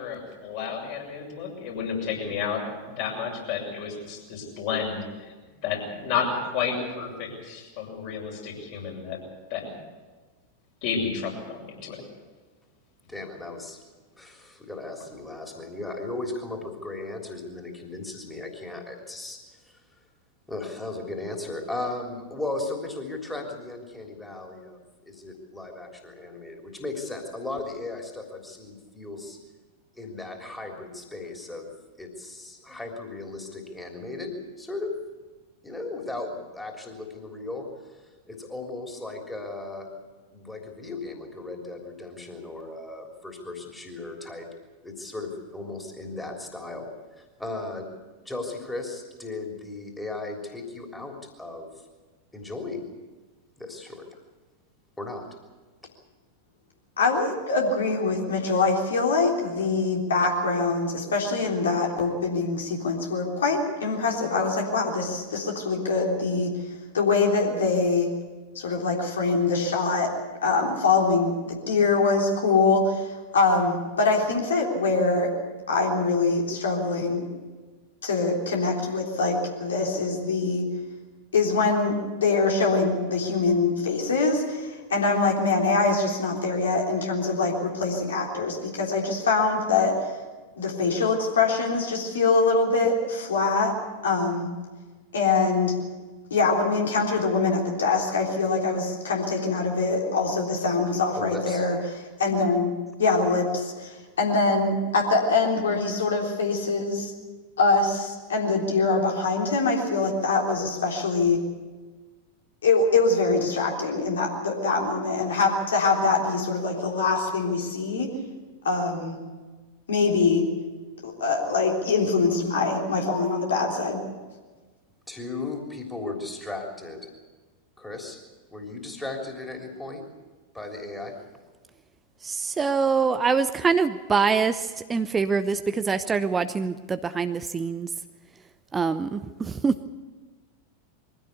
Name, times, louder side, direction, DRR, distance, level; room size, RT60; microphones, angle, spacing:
voice 1, 0.0-5.0 5.6-9.2 9.5-9.7 10.8-12.0, left 6 dB, 50° left, 0 dB, 6.7 m, -31 dB
voice 2, 13.1-13.8 14.2-19.8 20.5-29.4 29.9-31.7 32.0-35.0 35.6-39.9 40.3-44.5 44.8-47.9 48.2-51.9 52.3-52.8 53.6-54.1 55.0-55.3 101.1-101.6 125.1-127.1 127.8-128.2 128.5-130.0 130.5-131.1, left 2 dB, 5° left, 1 dB, 3.5 m, -36 dB
voice 3, 57.0-66.5 66.9-68.1 68.5-70.1 70.4-75.3 75.7-77.2 78.0-80.6 81.3-90.1 90.6-93.7 94.0-94.5 95.1-95.7 96.3-102.7 103.0-107.1 107.6-111.4 112.6-118.2 118.6-119.2 119.9-120.4 121.0-124.0, left 3 dB, 65° left, 0 dB, 3.5 m, -24 dB
voice 4, 132.2-137.9 138.7-139.9, right 5 dB, 15° right, 11 dB, 0.7 m, -25 dB
23.0 x 16.0 x 8.3 m, 1.3 s
figure-of-eight pair, 90°, 0 cm